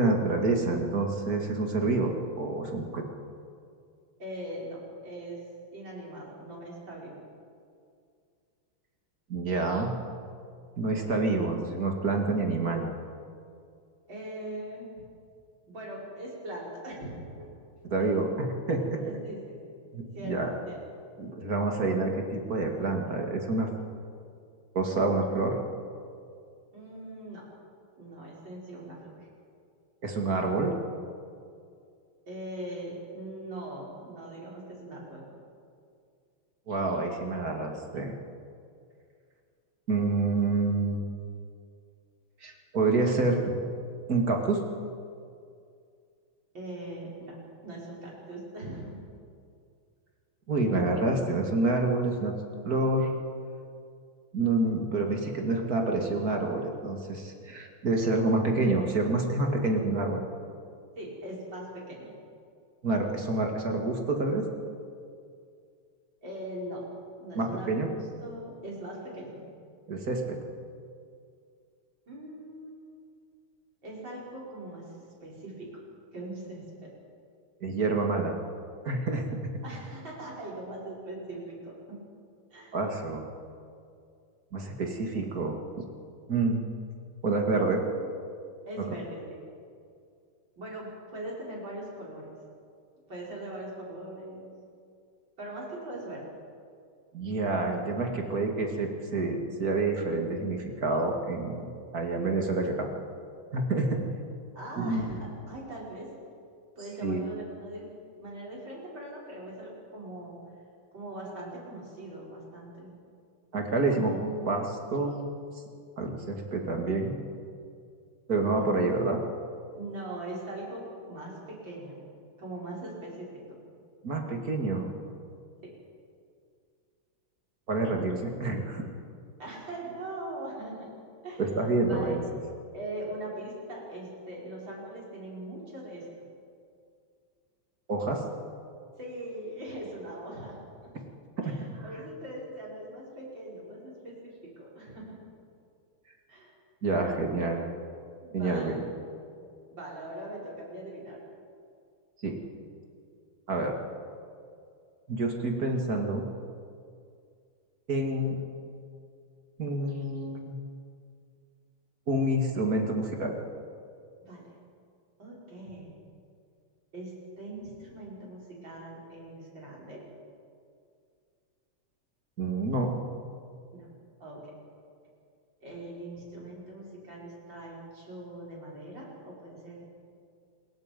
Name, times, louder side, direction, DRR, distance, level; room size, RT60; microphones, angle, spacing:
voice 1, 0.0-3.0 9.3-10.0 10.8-12.9 17.8-19.0 19.9-20.5 21.2-23.7 24.7-25.6 30.0-30.7 36.7-38.1 39.9-41.0 42.4-43.5 44.1-44.6 50.5-52.3 52.6-53.1 54.3-60.2 62.8-64.4 67.4-67.9 69.9-70.4 77.6-78.3 78.8-79.6 82.7-83.2 84.5-85.6 86.3-86.6 87.2-87.8 97.1-101.7 101.9-102.9 103.5-104.1 104.8-105.1 107.0-107.2 113.5-114.1 114.5-114.6 114.9-115.3 116.0-117.2 118.3-119.2 124.0-124.9 127.7-128.9 131.4-132.2 137.9-138.2 141.4-141.9 146.8-147.7 148.3-148.7 152.2-152.4 153.5-153.7 155.1-156.3 157.9-158.4 159.6-160.5 162.1-163.4 172.4-172.9, right 2 dB, 45° right, 2 dB, 2.7 m, -28 dB
voice 2, 4.2-5.4 5.7-7.2 14.1-14.9 15.7-17.5 18.0-18.1 18.9-19.6 20.0-20.8 22.7-22.9 26.7-27.5 28.0-29.3 32.3-35.4 46.5-47.4 47.6-49.0 61.0-62.1 66.2-66.8 67.2-69.5 72.1-72.8 73.8-74.9 75.2-75.7 76.1-76.9 79.6-82.0 82.5-82.8 88.7-89.4 90.6-92.3 93.1-94.5 95.4-96.2 104.5-106.1 106.8-107.9 108.2-110.4 110.9-112.9 113.9-114.6 118.5-118.9 119.7-122.0 122.4-123.6 125.6-125.7 129.4-130.9 131.2-131.4 131.9-132.2 132.7-136.1 139.0-141.0 141.4-145.2 146.3-146.5 148.2-148.9 149.7-151.2 164.2-164.5 165.2-165.9 166.9-170.0 173.7-173.9 174.2-174.5 175.6-179.9, right 1 dB, 60° right, -5 dB, 6.3 m, -41 dB
27.0 x 22.0 x 5.3 m, 2.3 s
omnidirectional pair, 2.4 m